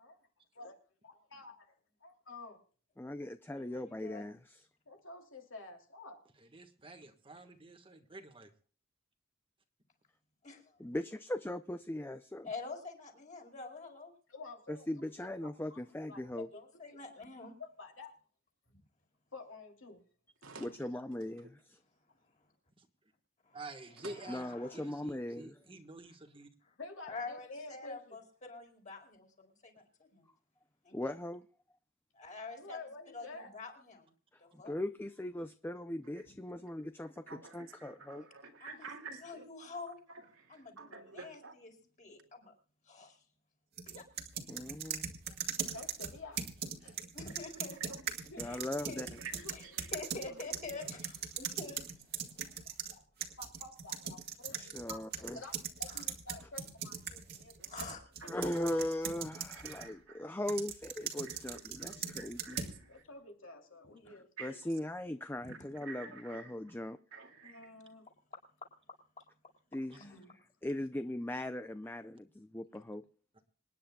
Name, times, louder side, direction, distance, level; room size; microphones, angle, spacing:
voice 1, 1.0-1.7 2.0-2.6 4.9-6.2 14.3-14.9 15.7-15.8 16.1-16.4 17.6-18.1 19.3-20.0 26.8-28.2 32.6-33.5 45.7-46.4 46.8-47.0 48.3-48.7 49.3-49.6 50.2-50.4 50.7-50.9 52.6-57.7 58.4-58.5 62.9-64.3 67.4-68.1 69.9-70.3, left 3 dB, 75° left, 2.9 m, -50 dB
voice 2, 3.0-4.6 10.8-12.5 14.7-16.5 20.6-21.8 24.3-25.6 30.9-31.5 34.3-37.2 37.5-38.3 44.5-45.1 48.4-49.1 54.6-55.4 58.2-62.6 64.4-67.0 69.7-70.1 70.6-73.0, left 1 dB, 10° left, 0.4 m, -39 dB
voice 3, 3.5-4.2 10.4-10.9 12.4-14.1 16.5-17.5 24.1-24.9 26.6-26.7 27.1-30.3 30.8-30.9 32.1-32.8 33.1-34.1 34.4-34.7 38.6-38.9 39.2-40.0 40.5-41.7 42.0-42.5 42.9-43.2 43.9-44.0 47.1-47.8 48.4-48.6 48.9-49.0 49.5-49.6 49.9-51.9 52.4-52.6 55.9-56.0 57.7-58.0 64.0-64.2 65.4-65.5 69.2-69.3, left 3 dB, 40° left, 4.9 m, -47 dB
voice 4, 6.4-8.5 23.5-24.4 24.7-26.5, right 2 dB, 25° right, 1.5 m, -49 dB
voice 5, 20.4-20.8 24.0-24.2 36.0-36.1 36.6-36.7 37.0-39.7 40.1-41.6 47.2-47.3 47.7-48.0 49.2-49.3 49.6-49.9 57.6-57.9 58.2-58.3 59.5-60.3 61.1-63.0 64.4-64.6 65.5-66.6 67.1-67.8, right 4 dB, 85° right, 2.3 m, -50 dB
sound 1, 43.8-52.9 53.2-59.9 60.5-62.8, right 7 dB, 50° right, 2.0 m, -41 dB
27.0 x 10.0 x 2.3 m
head